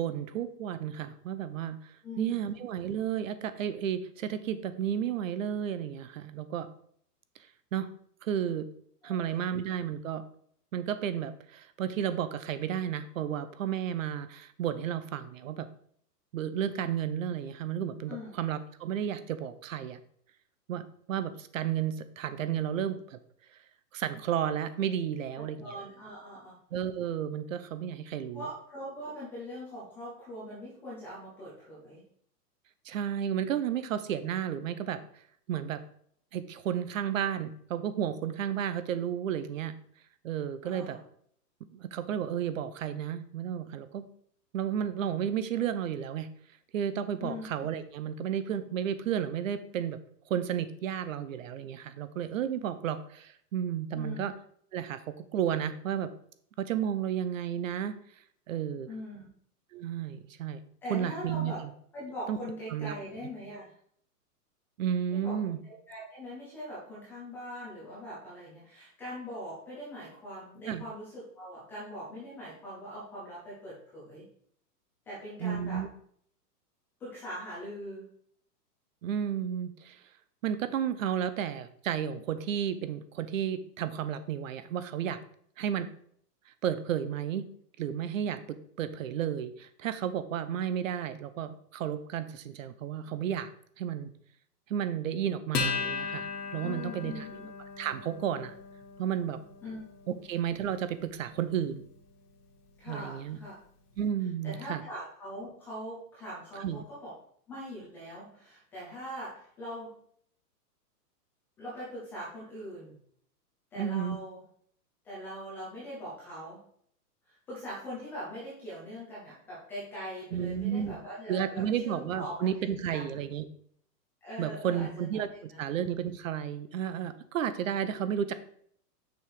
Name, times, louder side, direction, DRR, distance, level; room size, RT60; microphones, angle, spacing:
voice 1, 0.0-6.7 7.7-7.9 8.2-8.7 9.0-10.2 10.7-15.7 16.3-20.0 20.7-23.2 23.9-25.7 26.7-28.4 32.9-35.0 35.5-35.8 36.3-39.7 40.2-41.0 41.7-44.0 44.5-46.3 46.7-50.0 50.3-54.3 54.7-56.1 56.6-58.0 58.5-58.9 59.7-61.5 62.3-62.4 62.7-62.9 64.8-65.6 70.7-70.8 75.4-75.9 79.0-80.0 80.4-85.2 85.6-85.9 86.5-87.4 87.8-93.5 93.8-94.1 94.7-96.3 96.5-97.1 97.8-98.5 99.0-99.4 100.2-101.8 102.9-103.4 104.0-104.8 106.6-106.8 113.8-114.2 120.3-121.0 121.3-123.5 124.4-128.3, right 9 dB, 55° right, 12 dB, 0.7 m, -32 dB
voice 2, 2.0-2.4 9.0-9.4 18.1-18.4 25.3-26.6 28.3-32.0 40.6-41.0 47.2-47.5 53.9-54.3 58.9-59.3 60.8-61.6 61.9-63.7 65.1-65.4 65.9-74.2 75.1-75.8 77.0-78.1 96.6-97.4 99.6-99.8 102.8-103.6 104.4-107.1 107.5-110.0 111.6-113.0 113.7-114.4 115.0-116.6 117.3-122.5 122.9-123.2 124.2-125.6, equal, 5° left, -8 dB, 0.5 m, -42 dB
Acoustic guitar, 95.5-102.4, left 4 dB, 65° left, 1.7 m, -38 dB
6.3 x 4.9 x 4.7 m, 0.64 s
hypercardioid pair, 155°, 48 cm